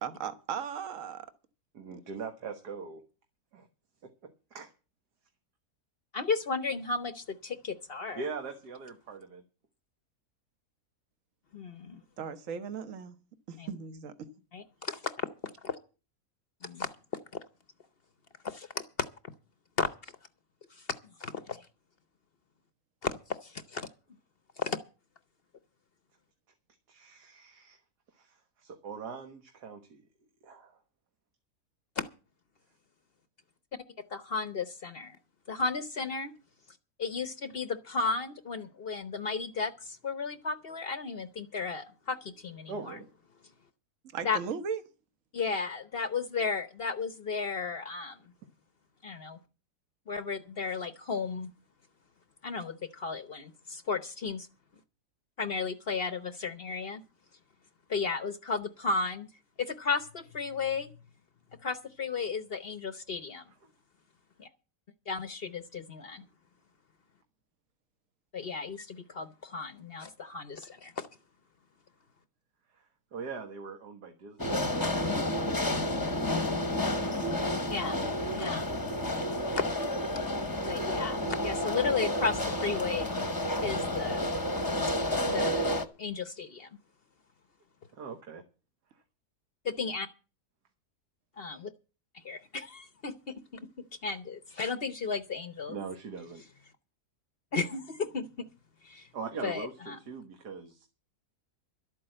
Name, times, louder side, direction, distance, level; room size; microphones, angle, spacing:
voice 1, 0.0-1.3 12.2-13.2 13.5-14.3 44.1-44.8, right 7 dB, 55° right, 1.5 m, -37 dB
voice 2, 1.7-3.0 3.5-3.7 4.0-4.7 8.2-9.4 26.9-27.8 28.1-30.0 30.4-30.8 42.7-43.1 72.7-74.6 74.9-76.5 87.9-88.4 88.9-89.0 95.7-96.4 99.1-100.9, right 5 dB, 80° right, 2.0 m, -42 dB
voice 3, 6.1-8.2 11.5-12.0 13.6-13.7 14.5-15.8 16.6-16.9 18.4-18.8 19.8-20.1 20.7-20.9 21.2-21.7 23.0-23.1 23.4-23.9 24.6-24.8 32.0-32.1 34.1-35.2 35.5-36.3 37.0-43.0 44.2-44.4 45.3-48.3 49.0-49.4 50.1-51.5 52.4-54.5 55.4-57.0 57.9-59.3 59.6-60.9 61.6-63.5 64.4-64.5 65.1-66.2 68.3-71.1 77.7-78.0 78.4-78.7 79.5-79.6 80.6-83.1 83.6-84.3 85.2-86.7 89.6-90.1 91.4-91.7 92.1-93.1 93.5-93.6 94.0-95.8 97.5-98.3 98.8-99.1 99.4-100.0, left 4 dB, 45° left, 0.8 m, -34 dB
sound 1, 74.4-85.9, left 1 dB, 15° left, 0.9 m, -30 dB
12.5 x 8.6 x 7.8 m
omnidirectional pair, 1.7 m